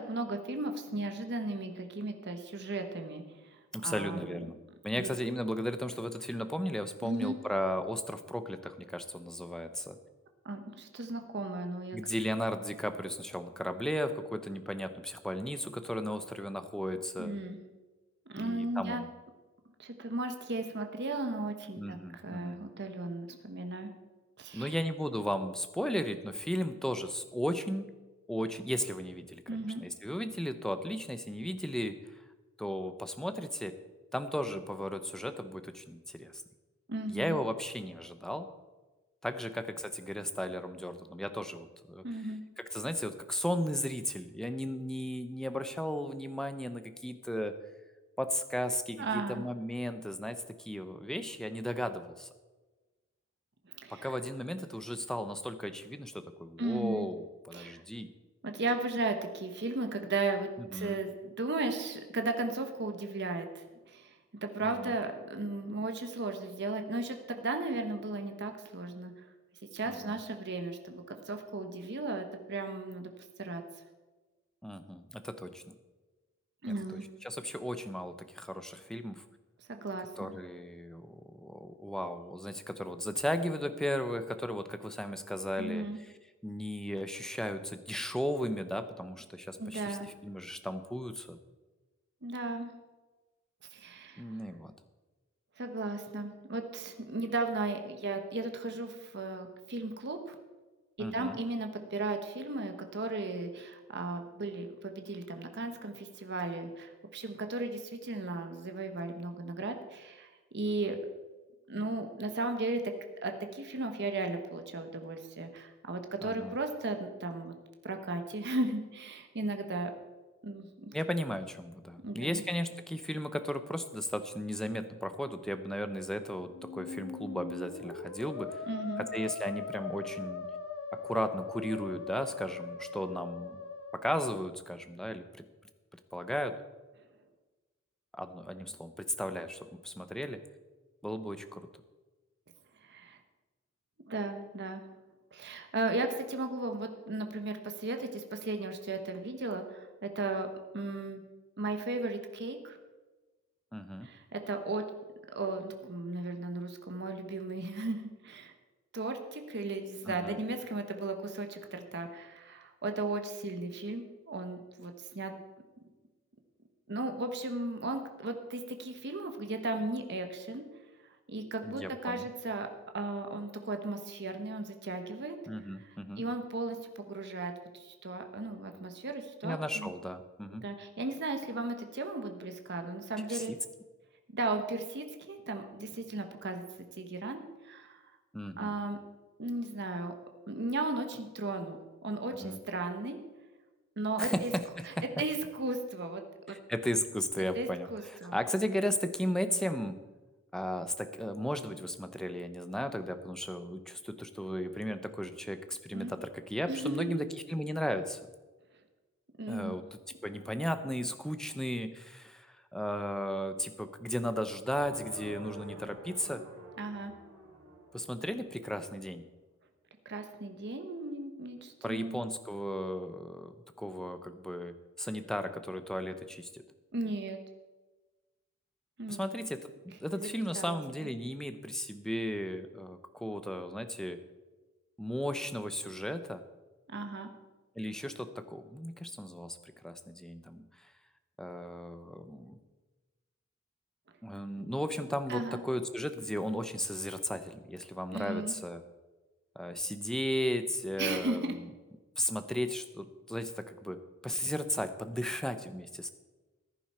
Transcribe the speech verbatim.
много фильмов с неожиданными какими-то сюжетами. Абсолютно А, верно. Меня, кстати, именно благодаря тому, что вы этот фильм напомнили, я вспомнил мгм. про "Остров проклятых", мне кажется, он называется. А, что-то знакомое, но я Где как Леонардо Ди Каприо сначала на корабле, в какую-то непонятную психбольницу, которая на острове находится, М. и М, там я он. что-то, может, я и смотрела, но очень так, Мгм, э, мгм. удаленно вспоминаю. Ну, я не буду вам спойлерить, но фильм тоже с очень очень если вы не видели, конечно. Мгм. Если вы видели, то отлично, если не видели, то посмотрите. Там тоже поворот сюжета будет очень интересный. Я его Мгм. вообще не ожидал. Так же, как и, кстати говоря, с Тайлером Дёрденом. Я тоже вот, э, Мгм. как-то, знаете, вот как сонный зритель. Я не не не обращал внимания на какие-то подсказки, какие-то А, моменты, знаете, такие в вещи. Я не догадывался. Пока в один момент это уже стало настолько очевидно, что такой: мгм. "Воу, подожди". Вот я обожаю такие фильмы, когда вот, Мгм, э, думаешь, когда концовка удивляет. Это мгм, правда, м, очень сложно сделать. Но еще тогда, наверное, было не так сложно. А сейчас, в мгм, наше время, чтобы концовка удивила, это прям надо постараться. мгм. Это точно, это М, точно. Сейчас вообще очень мало таких хороших фильмов, согласна. которые, о вау, знаете, которые вот затягивают, во-первых, которые, вот как вы сами сказали, Мгм. не ощущаются дешевыми, да, потому что сейчас почти все Да, фильмы же штампуются. да. Ну и вот. Согласна. Вот недавно я я тут хожу в, э, фильм-клуб, и там Мгм, именно подбирают фильмы, которые, а, были победили там на Каннском фестивале, в общем, которые действительно завоевали много наград. И, мгм. ну, на самом деле, так от таких фильмов я реально получаю удовольствие. А вот которые Мгм. просто, н там вот в прокате иногда, м, Я понимаю, о чем вы, да. да. Есть, конечно, такие фильмы, которые просто достаточно незаметно проходят. Вот я бы, наверное, из-за этого вот такой фильм-клуб обязательно ходил бы. Мгм. Хотя если они прям очень аккуратно курируют, да, скажем, что нам показывают, скажем, да, или пред пред предполагают, одно одним словом, представляют, чтобы мы посмотрели, было бы очень круто. Да, да. Э, я, кстати, могу вам вот, например, посоветовать из последнего, что я там видела. Это, м, "My Favorite Cake". Мгм. Это от о, наверное, на русском "Мой любимый тортик" или, не знаю, на Мгм. немецком это было "Кусочек торта". Это очень сильный фильм. Он вот снят ну, в общем, он к вот из таких фильмов, где там не экшен, и как Я будто понял. кажется, а, он такой атмосферный, он затягивает. Мгм. И Мгм. он полностью погружает в эту ситуа ну, атмосферу, Я ситуацию. нашел, да. Мгм. Да. Я не знаю, если вам эта тема будет близка, но на самом деле, Персидский. да, он персидский, там действительно показывается Тегеран. Мгм. Ам, не знаю, меня он очень тронул. Он очень Мгм. странный, но это иску это искусство. Вот вот Это искусство, я это понял. искусство. А, кстати говоря, с таким этим, а, с так э, может быть, вы смотрели, я не знаю тогда, потому что чувствую то, что вы примерно такой же Мгм. человек-экспериментатор, как и я, потому что многим такие фильмы не нравятся. Э, М, вот тут типа непонятные, скучные, а, типа к где надо ждать, где нужно не торопиться. ага. Посмотрели "Прекрасный день"? "Прекрасный день", н н что-то Про не японского, э, такого как бы санитара, который туалеты чистит. нет, нет, Посмотрите, этот этот фильм на самом записала себе. деле не имеет при себе, э, какого-то, знаете, мощного сюжета Ага. или еще что-то такого. Ну, мне кажется, он назывался "Прекрасный день", там, эм, эм, ну, в общем, там вот Ага. такой вот сюжет, где он очень созерцательный. Если вам М. нравится, э, сидеть, эм, посмотреть что знаете, так как бы посозерцать, подышать вместе с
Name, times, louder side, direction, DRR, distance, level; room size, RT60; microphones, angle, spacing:
voice 1, 0.0-4.5 5.0-5.1 7.0-7.4 10.4-12.0 17.2-17.6 18.3-19.0 19.8-22.0 22.2-23.9 24.4-24.8 29.5-29.8 36.9-37.4 42.0-42.4 49.0-49.4 53.7-54.1 56.6-57.1 57.5-57.8 58.4-69.1 69.7-73.1 73.4-73.6 76.6-77.0 79.7-80.3 85.6-86.0 89.6-90.1 92.2-92.7 93.7-94.2 95.6-100.4 101.1-111.0 111.7-112.9 113.2-117.5 117.8-119.9 120.4-121.0 122.0-122.4 128.7-129.1 142.8-143.2 144.1-144.8 145.3-151.2 151.6-152.8 154.0-154.9 155.3-158.5 158.9-165.4 166.9-170.6 171.3-175.3 176.2-179.9 180.5-183.5 184.3-186.6 187.0-188.0 188.6-189.0 189.4-190.1 190.5-191.8 192.0-193.2 194.0-194.5 194.8-194.9 195.2-196.6 197.5-198.4 205.9-206.1 206.7-207.2 209.4-209.7 216.8-217.1 220.0-222.2 226.9-227.4 229.0-229.3 230.5-230.7 236.9-237.3 245.3-245.6 248.1-248.5 251.0-251.5, right 2 dB, 55° right, 6 dB, 1.2 m, -36 dB
voice 2, 3.7-4.6 4.8-10.0 11.9-17.3 18.3-19.1 21.8-22.6 24.5-27.9 28.3-29.4 29.8-32.0 32.6-33.8 34.1-36.3 37.1-38.5 39.2-42.0 42.6-47.6 48.2-52.3 53.9-58.1 60.6-61.0 64.6-64.9 69.9-70.2 74.6-75.7 76.7-79.2 80.2-85.8 86.4-91.4 94.2-94.7 101.0-101.4 110.9-111.0 116.2-116.6 120.9-128.6 129.0-130.5 131.0-133.6 133.9-135.5 136.1-136.6 138.1-140.4 141.0-141.7 153.7-154.1 160.1-160.4 171.6-172.3 175.5-176.2 179.4-180.6 183.3-183.6 188.3-188.7 192.4-192.6 194.2-195.0 196.5-197.9 198.2-200.0 200.5-208.2 209.5-209.8 210.2-216.4 217.9-219.3 221.8-226.6 229.1-234.2 235.0-236.4 237.8-239.6 239.8-240.9 241.4-242.5 244.2-248.8 249.6-251.5 252.2-256.1, equal, 5° left, 9 dB, 0.7 m, -35 dB
Musical instrument, 126.4-134.5, left 4 dB, 80° left, 1.1 m, -41 dB
sound 1, 214.8-218.8, equal, 80° right, 3.6 m, -48 dB
14.5 x 11.0 x 4.4 m, 1.2 s
head